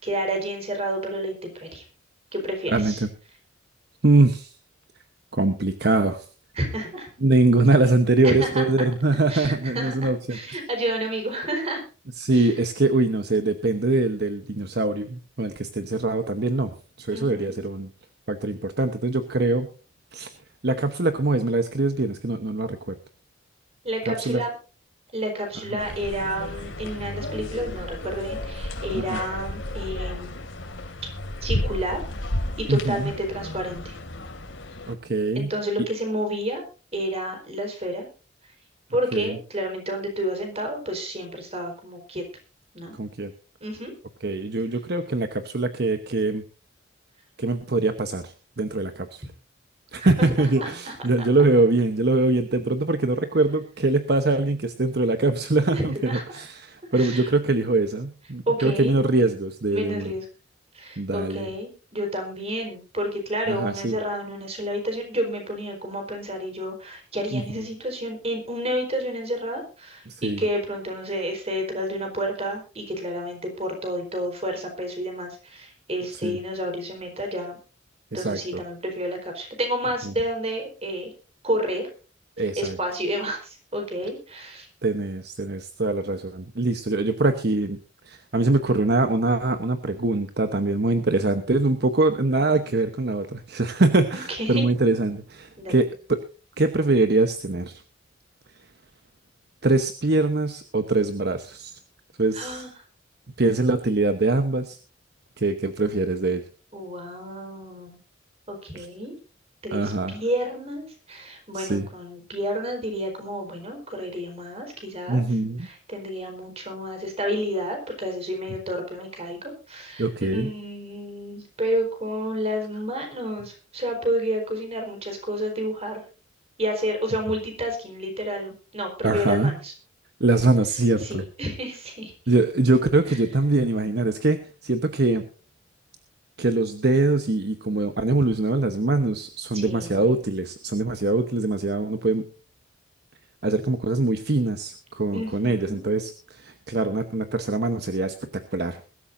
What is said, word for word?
quedar allí encerrado por la intemperie. ¿Qué prefieres? Realmente. Mm, complicado. Ninguna de las anteriores puede ser. No es una opción. Ayuda a un amigo. Sí, es que, uy, no sé, depende del, del dinosaurio con el que esté encerrado también, no. Eso, eso debería ser un factor importante. Entonces yo creo, la cápsula, ¿cómo es? ¿Me la describes bien? Es que no, no la recuerdo. La Cápsula. cápsula, la Ajá. cápsula era, mm, en una de las películas, no recuerdo bien, Ujú, era em, circular y ujú. totalmente transparente. Ok. Entonces lo que Y, se movía era la esfera, ok. porque claramente donde tú ibas sentado, pues siempre estaba como quieto, ¿no? ¿Con quién? Ujú. Ok. Yo, yo creo que en la cápsula, que, que, ¿qué me podría pasar dentro de la cápsula? Yo, yo lo veo bien, yo lo veo bien. De pronto porque no recuerdo qué le pasa a alguien que esté dentro de la cápsula, pero, pero yo creo que elijo esa. Ok, Creo que hay menos riesgos de, de menos uno. riesgo. Ok, Dale. yo también, porque claro, Ajá, uno sí. encerrado en una sola habitación, yo me ponía como a pensar y yo, ¿qué haría en esa Ujú. situación? En una habitación encerrada y que Sí, de pronto, no sé, esté detrás de una puerta y que claramente por todo y todo, fuerza, peso y demás, este sí, dinosaurio se meta ya. Entonces sí, exacto. también prefiero la cápsula. Tengo más Ujú. de donde eh, correr, Esa, espacio y demás. Ok. tenés, tenés toda la razón. Listo, yo, yo por aquí, a mí se me ocurrió una, una, una pregunta también muy interesante, es un poco nada que ver con la otra, Ok. pero muy interesante. Dale. ¿Qué, pre- ¿qué preferirías tener? ¿Tres piernas o tres brazos? Entonces, piensa en la utilidad de ambas. ¿Qué, qué prefieres de ello? Wow. Ok. Tres Ajá, piernas. Bueno, sí. con piernas diría como, bueno, correría más, quizás. Ujú. Tendría mucho más estabilidad, porque a veces soy medio torpe, me caigo. Ok, Mm, pero con las manos, o sea, podría cocinar muchas cosas, dibujar y hacer, o sea, multitasking, literal. No, prefiero las ajá. manos. Las manos, cierto. Sí, sí. Yo, yo creo que yo también, imaginar, es que siento que, que los dedos y, y como han evolucionado las manos son demasiado Sí. útiles, son demasiado útiles, demasiado, uno puede hacer como cosas muy finas con, con ellas. Ujú. Entonces, claro, una, una tercera mano sería espectacular.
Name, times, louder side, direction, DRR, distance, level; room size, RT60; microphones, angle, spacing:
voice 1, 0.0-1.8 2.3-3.0 6.5-7.1 8.2-8.7 9.3-11.8 12.3-12.5 17.1-17.6 23.8-24.5 25.1-30.3 31.4-32.0 32.6-34.0 35.3-36.6 36.9-38.1 38.9-42.2 42.7-43.0 43.6-43.9 50.0-51.0 55.7-56.2 56.9-57.3 58.5-58.9 59.7-60.2 60.7-77.6 78.1-81.1 81.4-81.8 82.4-84.7 94.1-94.8 95.6-95.8 102.3-102.7 106.7-108.0 108.5-109.1 109.6-115.2 115.6-126.0 126.6-129.7 131.0-132.1 133.1-133.2 139.5-140.1 145.1-145.9, equal, 30° right, 4 dB, 4.4 m, -30 dB
voice 2, 2.7-3.1 4.0-4.5 5.3-6.2 7.2-10.6 12.2-16.7 17.0-17.9 18.3-19.7 20.1-20.3 20.6-22.9 24.1-24.4 28.9-29.2 32.7-33.1 34.9-35.5 39.1-39.4 43.0-43.3 44.2-46.4 47.4-49.2 49.9-60.1 61.0-61.5 63.5-64.0 67.3-67.6 70.1-70.4 76.1-76.4 78.1-78.6 82.4-82.8 84.8-87.8 88.1-96.2 96.6-97.8 99.6-101.8 102.2-102.6 103.4-104.8 105.4-106.4 108.7-108.9 109.7-110.1 111.5-111.9 115.1-115.7 120.0-120.5 129.0-129.5 130.2-131.2 132.3-135.2 136.4-142.2 143.4-148.8, right 2 dB, 55° right, 8 dB, 1.0 m, -23 dB
sound 1, 25.8-34.9, left 1 dB, 80° left, 2.5 m, -33 dB
21.5 x 13.0 x 2.7 m, 0.34 s
head